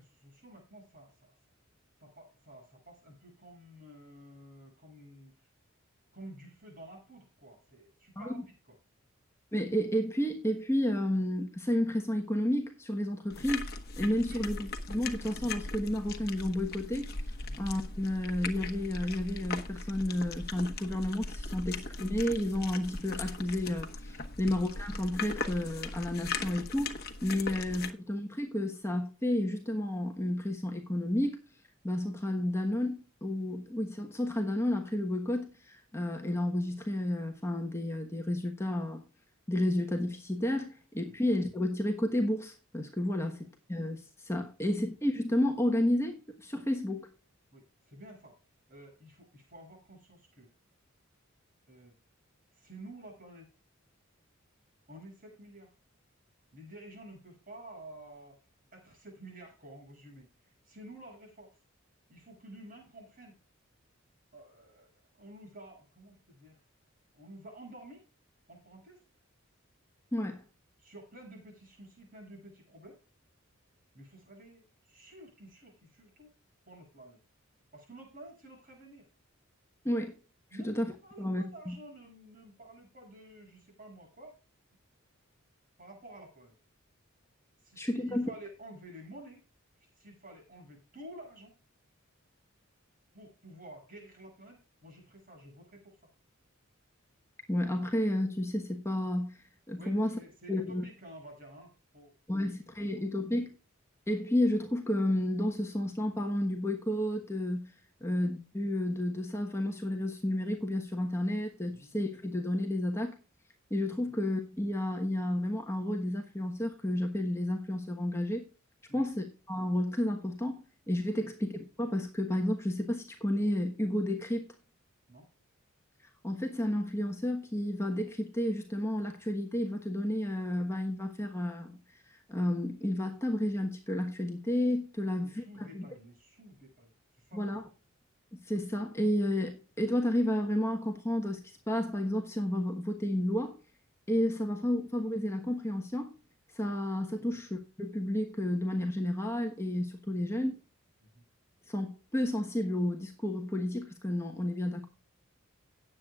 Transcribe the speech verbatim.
Ce show maintenant ça, ça, ça, ça, ça passe un peu comme, euh, comme, comme du feu dans la poudre, quoi. C'est super Ah oui. rapide, quoi. Mais, et, et puis, et puis euh, ça a une pression économique sur les entreprises et même sur le gouvernement. De toute façon, lorsque les Marocains ils ont boycotté, euh, euh, il y avait, euh, il y avait euh, des personnes euh, enfin, du gouvernement qui se sont exprimées. Ils ont un petit peu accusé euh, les Marocains comme traîtres euh, à la nation et tout. Mais euh, pour te montrer que ça fait justement une pression économique, bah, Centrale Danone, ou, oui, Centrale Danone, après le boycott, euh, elle a enregistré euh, enfin, des, euh, des résultats. Euh, des résultats déficitaires et puis elle s'est retirée côté bourse parce que voilà c'était euh, ça et c'était justement organisé sur Facebook. Oui, c'est bien ça. Euh, il faut, il faut avoir conscience que euh, c'est nous la planète. On est sept milliards. Les dirigeants ne peuvent pas euh, être sept milliards, quoi, en résumé. C'est nous la vraie force. Il faut que l'humain comprenne. Euh, on nous a, comment je peux dire, on nous a endormis, en parenthèse, Ouais. sur plein de petits soucis, plein de petits problèmes. Mais il faut se réveiller, surtout, surtout, surtout pour notre planète. Parce que notre planète, c'est notre avenir. Oui, je suis Ne, tout à ne fait parlez d'accord pas avec toi. d'argent, ne, ne parlez pas de je sais pas moi quoi, par rapport à la planète. Je suis tout à S'il fait. fallait enlever les monnaies, s'il fallait enlever tout l'argent pour pouvoir guérir la planète, moi je ferais ça, je voterais pour ça. Ouais, après, euh, tu sais, c'est pas. Oui, Pour moi, ça. c'est c'est utopique, hein, on va dire. Hein, pour, pour Ouais, le c'est coup. très utopique. Et puis, je trouve que hum, dans ce sens-là, en parlant du boycott, euh, euh, du- euh, de, de ça vraiment sur les réseaux numériques ou bien sur Internet, euh, tu sais, les fuites de données, les attaques. Et je trouve qu'il y a, il y a vraiment un rôle des influenceurs que j'appelle les influenceurs engagés. Je Oui, pense que c'est un rôle très important. Et je vais t'expliquer pourquoi. Parce que, par exemple, je ne sais pas si tu connais euh, Hugo Décrypte. non? En fait, c'est un influenceur qui va décrypter justement l'actualité. Il va te donner, euh, bah, il va faire, euh, euh, il va t'abréger un petit peu l'actualité, te la Les vulgariser. sous-détails, les sous-détails. C'est ça le Voilà, truc. c'est ça. Et, euh, et toi, tu arrives à vraiment comprendre ce qui se passe. Par exemple, si on va vo- voter une loi, et ça va fa- favoriser la compréhension. Ça, ça touche le public euh, de manière générale et surtout les jeunes Mhm. qui sont peu sensibles au discours politique parce que non, on est bien d'accord.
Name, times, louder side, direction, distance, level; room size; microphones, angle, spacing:
voice 1, 0.0-1.4 2.0-5.5 6.1-8.8 14.3-14.5 17.4-17.6 24.3-24.4 47.5-48.4 48.7-50.5 51.7-52.0 52.5-53.5 54.9-55.7 56.5-58.5 58.7-61.6 62.1-63.4 64.3-66.6 67.1-68.1 68.5-69.0 70.8-73.0 73.9-76.3 76.7-77.2 77.7-79.1 80.5-80.7 81.0-84.4 85.8-86.5 87.6-89.5 89.8-91.6 93.1-96.1 99.8-102.5 102.8-103.1 108.0-108.1 111.7-111.9 114.0-114.1 118.9-119.1 121.2-121.3 125.1-125.3 135.2-137.5 147.2-147.4 151.0-151.2, right 1 dB, 40° right, 7.0 m, -51 dB
voice 2, 9.5-17.1 17.6-31.4 31.8-39.0 39.5-47.1 70.1-70.4 79.8-80.1 80.6-80.9 81.2-81.7 87.8-88.3 97.5-100.2 100.5-100.8 102.3-103.5 104.1-107.7 108.0-113.2 113.7-118.4 118.9-124.5 126.2-131.8 132.1-135.9 137.3-137.6 138.3-143.5 144.1-146.1 146.5-150.5 151.7-154.9, left 1 dB, 10° left, 1.2 m, -31 dB
sound 1, 13.3-27.9, left 3 dB, 50° left, 1.2 m, -39 dB
17.5 x 8.0 x 2.4 m
head